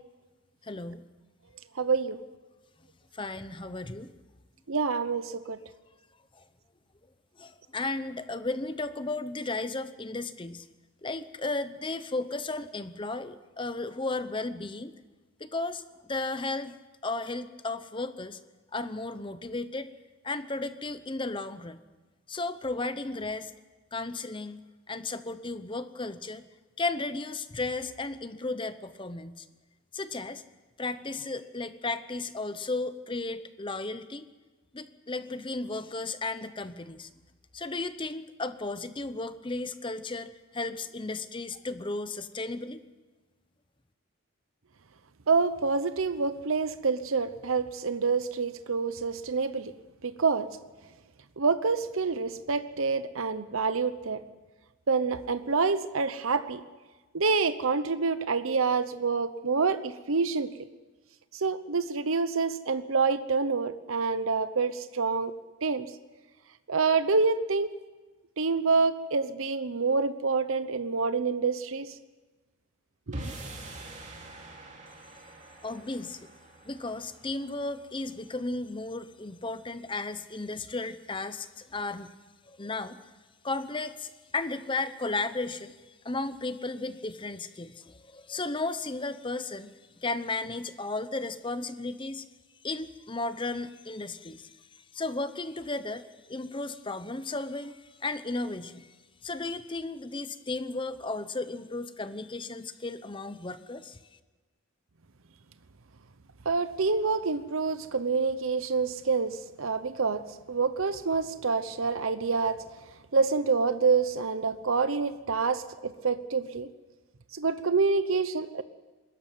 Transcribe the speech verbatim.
Hello. How are you? Fine. How are you? Yeah, I'm also good. And uh, when we talk about the rise of industries, like uh, they focus on employee uh, who are well-being because the health or health of workers are more motivated and productive in the long run. So providing rest, counseling, and supportive work culture can reduce stress and improve their performance, such as practice like practice also create loyalty be- like between workers and the companies. So do you think a positive workplace culture helps industries to grow sustainably? A positive workplace culture helps industries grow sustainably because workers feel respected and valued there. When employees are happy, they contribute ideas, work more efficiently. So, this reduces employee turnover and uh, builds strong teams. Uh, do you think teamwork is being more important in modern industries? Obviously, because teamwork is becoming more important as industrial tasks are now complex and require collaboration among people with different skills. So, no single person can manage all the responsibilities in modern industries. So, working together improves problem solving and innovation. So, do you think this teamwork also improves communication skill among workers? Uh, teamwork improves communication skills uh, because workers must uh, share ideas, listen to others, and uh, coordinate tasks effectively. So, good communication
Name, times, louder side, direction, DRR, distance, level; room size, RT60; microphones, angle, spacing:
voice 1, 0.6-1.0 3.1-4.1 6.4-6.5 7.4-10.7 11.0-14.9 15.4-15.8 16.1-16.8 17.0-18.4 18.7-19.9 20.2-21.8 22.3-23.5 23.9-26.5 26.8-29.5 29.9-30.4 30.8-34.3 34.7-37.1 37.5-42.8 75.6-76.3 76.6-82.1 82.5-83.0 83.4-85.8 86.0-89.7 90.0-92.2 92.6-94.5 94.9-96.0 96.3-98.9 99.2-104.0, left 3 dB, 25° left, 12 dB, 0.8 m, -34 dB
voice 2, 1.8-2.2 4.7-5.6 45.3-49.7 50.0-50.5 51.4-54.2 54.9-56.6 57.1-60.5 61.3-65.3 65.6-65.9 66.7-67.7 68.4-71.9 73.1-73.2 106.5-110.2 110.5-112.6 113.1-116.7 117.3-118.6, right 4 dB, 70° right, 12 dB, 0.8 m, -27 dB
sound 1, 73.1-79.5, right 1 dB, 35° right, 3.1 m, -46 dB
22.5 x 13.5 x 9.2 m, 1.3 s
head